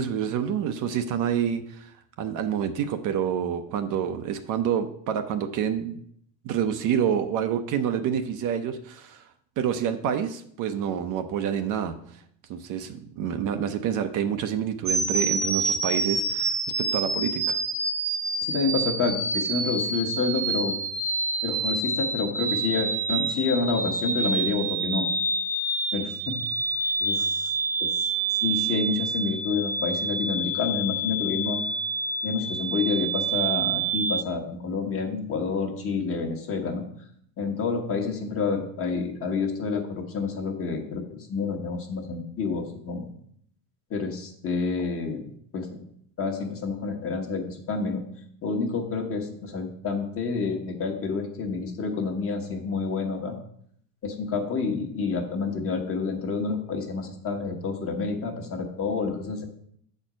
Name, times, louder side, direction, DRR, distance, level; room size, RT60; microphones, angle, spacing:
voice 1, 0.0-1.9 2.2-6.0 6.4-9.2 9.6-11.9 12.5-17.6, right 8 dB, 50° right, 8 dB, 0.6 m, -28 dB
sound 1, 14.8-34.2, right 3 dB, 10° right, 0.3 m, -27 dB
voice 2, 18.5-20.7 21.4-25.0 25.9-26.4 27.0-27.5 27.8-28.1 28.4-31.6 32.2-36.9 37.4-43.1 43.9-45.2 45.5-45.8 46.2-48.0 48.4-53.4 54.0-59.4, left 4 dB, 30° left, 3 dB, 1.2 m, -28 dB
7.8 x 4.4 x 6.1 m, 0.66 s
cardioid pair, 150°, 42 cm